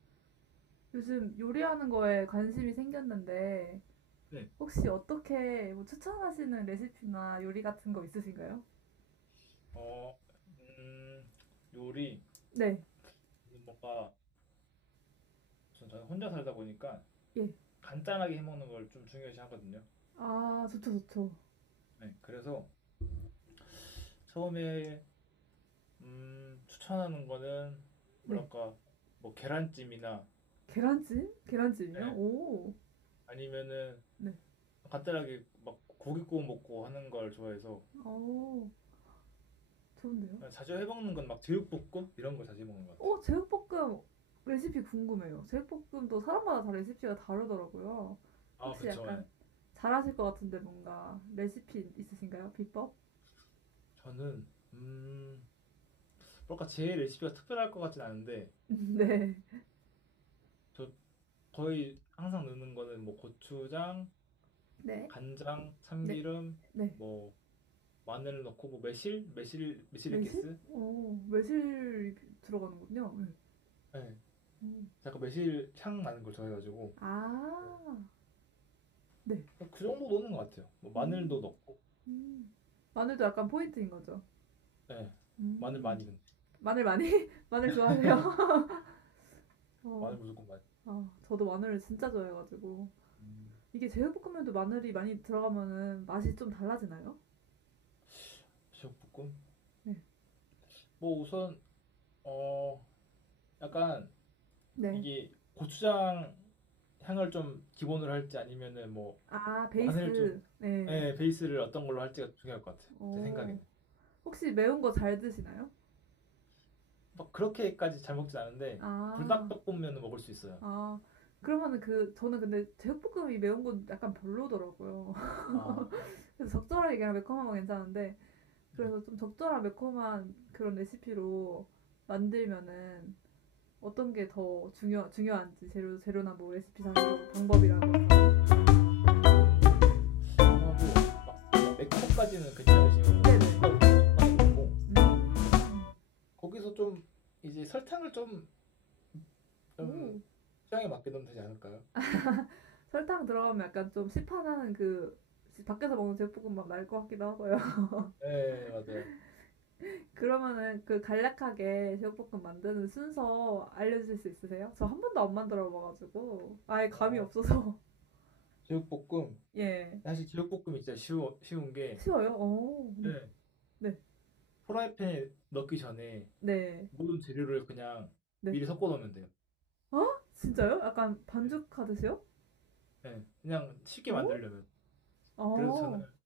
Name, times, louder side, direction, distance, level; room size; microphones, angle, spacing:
voice 1, 0.9-3.8 4.6-8.6 12.5-12.8 17.4-17.5 20.2-21.3 28.2-28.4 30.7-32.7 34.2-34.4 37.9-38.7 40.0-40.4 43.0-44.0 44.5-48.2 48.8-49.2 49.8-52.9 58.7-59.6 64.8-65.1 66.0-66.2 66.7-66.9 70.1-70.4 70.7-72.1 72.4-73.3 74.6-74.9 77.0-78.1 79.3-79.4 80.9-81.4 82.1-82.5 83.0-84.2 85.4-86.0 86.6-89.4 89.8-90.2 90.9-92.9 93.7-97.2 99.8-100.0 104.8-105.1 109.3-111.0 113.0-113.6 114.3-115.7 118.8-119.3 120.6-121.0 121.4-128.1 128.8-131.6 132.1-133.1 133.8-138.2 143.2-143.6 144.9-146.0 149.8-150.2 151.9-155.1 155.7-158.1 158.9-159.2 159.8-167.7 169.6-170.0 172.1-173.1 173.8-173.9 176.4-176.9 178.4-178.6 179.9-182.2 184.1-184.4 185.4-186.0, right 7 dB, 35° right, 0.7 m, -35 dB
voice 2, 9.4-10.1 10.6-11.3 11.7-12.2 13.5-14.1 15.7-17.0 17.8-19.8 22.0-22.7 23.0-25.0 26.0-27.9 28.3-28.7 29.2-30.3 31.9-32.1 33.3-34.0 34.8-35.7 36.0-37.8 40.4-43.0 48.6-49.2 54.0-55.4 56.2-58.5 60.7-60.9 61.5-64.1 65.1-66.5 66.9-67.3 68.1-70.6 73.9-74.2 75.0-76.9 77.6-77.7 79.7-81.5 84.9-85.1 85.6-86.2 87.7-88.3 90.0-90.6 93.2-93.5 98.1-98.5 98.7-99.5 100.7-101.6 102.2-102.8 103.6-104.1 104.9-105.3 105.6-106.5 107.0-109.2 109.8-110.3 110.9-113.6 117.1-118.8 119.1-120.6 125.5-125.8 128.7-128.9 139.2-140.0 140.2-143.3 143.6-143.8 144.2-144.8 146.4-147.0 147.4-148.5 149.1-149.2 149.8-150.2 150.7-151.8 158.2-159.1 167.0-167.2 168.6-169.4 170.0-172.0 173.0-173.3 174.7-176.3 177.0-178.1 178.5-179.3 183.0-184.6 185.6-186.1, left 1 dB, 5° left, 1.6 m, -39 dB
sound 1, 137.0-137.2 137.5-141.3 141.5-142.2 142.7-145.9, left 14 dB, 45° left, 0.4 m, -23 dB
4.3 x 3.4 x 2.8 m
figure-of-eight pair, 65°, 32 cm